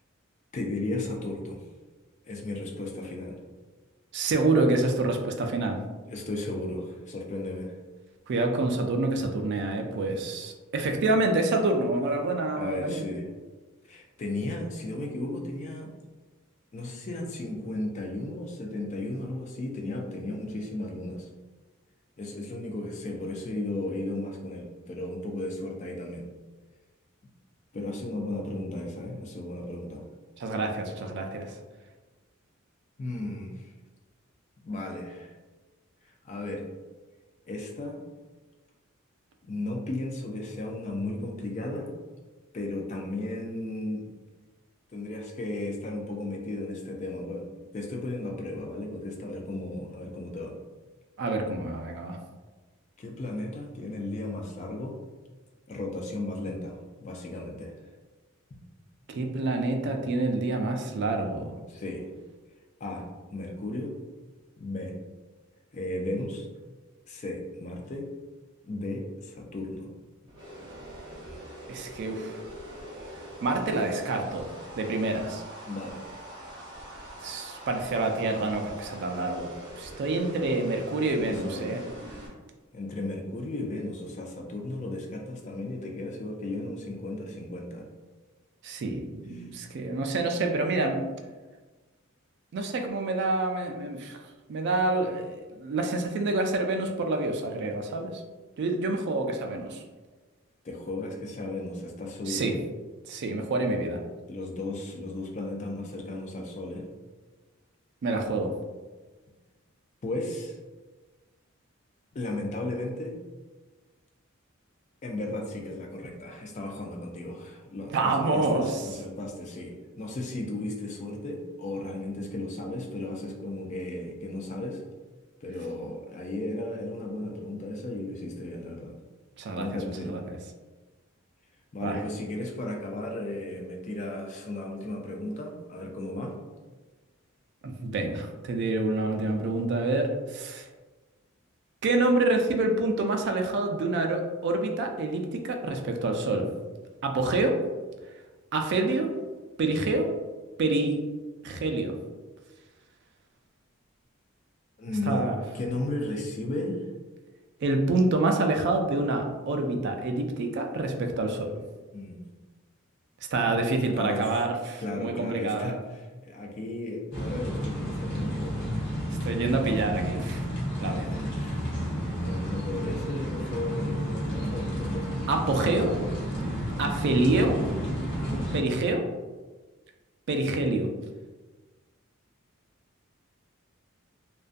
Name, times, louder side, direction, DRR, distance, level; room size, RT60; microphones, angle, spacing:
voice 1, 0.5-1.6 2.2-3.4 6.1-7.7 12.6-13.3 13.9-15.9 16.7-21.3 22.2-26.3 27.7-30.0 33.0-33.6 34.6-35.3 36.2-36.7 37.5-38.0 39.4-41.9 42.5-44.0 44.9-47.5 47.7-50.5 53.0-55.0 55.7-57.7 61.7-62.1 62.8-64.0 64.6-65.0 65.7-66.5 67.1-68.1 68.6-69.9 75.7-76.0 80.4-80.7 81.3-81.8 82.7-87.8 89.3-89.5 100.6-102.5 104.3-106.9 110.0-110.6 112.1-113.2 115.0-124.8 125.4-129.0 129.6-130.2 131.7-136.4 154.8-155.3 155.5-156.8 161.9-162.3 163.5-164.4 164.8-168.6 170.8-171.9 172.2-175.1, left 2 dB, 35° left, 1 dB, 0.3 m, -35 dB
voice 2, 4.1-5.8 8.3-13.0 30.4-31.5 51.2-52.2 59.1-61.6 71.7-72.4 73.4-74.5 74.8-75.4 77.2-79.5 79.8-81.8 88.6-91.0 92.5-94.2 94.5-98.2 98.6-99.8 102.3-102.5 103.1-104.0 108.0-108.5 117.9-118.8 129.4-129.7 130.1-130.4 131.8-132.0 137.6-140.7 141.8-146.5 147.0-147.6 148.5-149.1 149.6-150.1 150.6-151.0 151.4-151.9 155.1-155.4 157.6-161.5 163.3-165.8 169.2-170.4 170.8-171.1 175.3-175.9 176.8-177.6 178.5-179.0 180.3-180.9, right 2 dB, 55° right, 4 dB, 0.3 m, -27 dB
sound 1, 70.3-82.3, right 1 dB, 20° right, 0.6 m, -44 dB
sound 2, 167.1-178.6, equal, 55° left, 0.9 m, -31 dB
2.5 x 2.2 x 2.4 m, 1.3 s
head